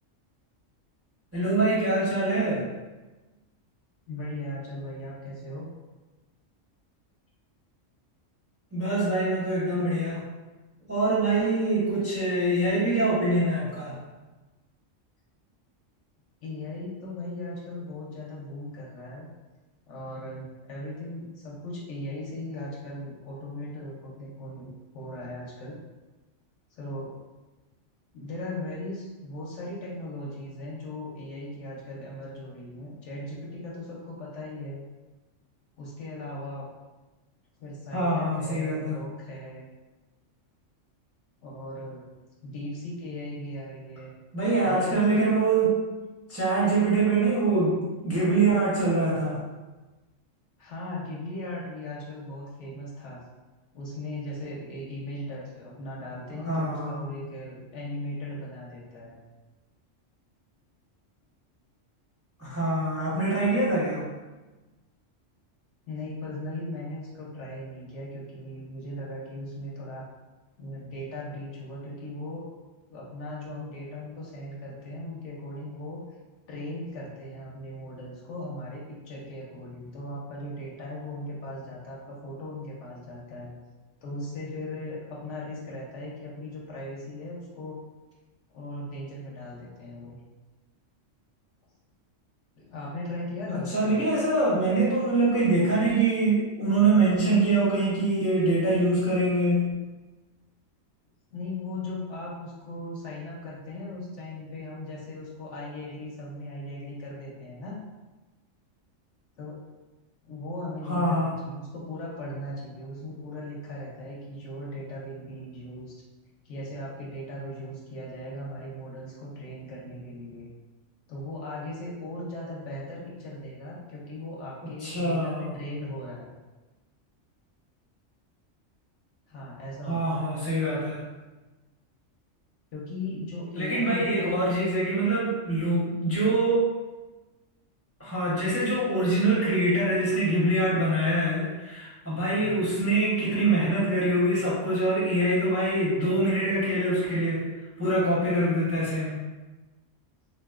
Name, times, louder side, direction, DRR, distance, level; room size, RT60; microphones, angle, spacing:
voice 1, 1.3-2.7 8.7-10.2 10.9-14.0 37.9-39.0 44.3-45.8 46.3-49.4 56.5-57.0 62.4-64.1 93.5-99.7 110.9-111.3 124.8-125.5 129.8-131.1 133.5-136.7 138.0-147.5 147.8-149.2, right 2 dB, 20° right, -7 dB, 0.4 m, -24 dB
voice 2, 4.1-5.7 10.8-10.9 16.4-19.3 19.9-25.8 26.7-27.1 28.1-34.8 35.8-36.7 37.6-39.7 41.4-42.0 42.4-44.1 44.6-45.0 50.6-53.2 53.7-59.2 65.9-70.0 70.6-72.4 72.9-76.0 76.5-83.5 84.0-87.8 88.5-90.1 92.6-94.0 101.3-107.8 109.4-109.6 110.2-115.9 116.4-120.5 121.1-126.3 129.3-130.3 132.7-134.4 142.4-142.7, left 1 dB, 70° left, -4 dB, 0.9 m, -38 dB
2.9 x 2.9 x 2.3 m, 1.2 s
omnidirectional pair, 1.3 m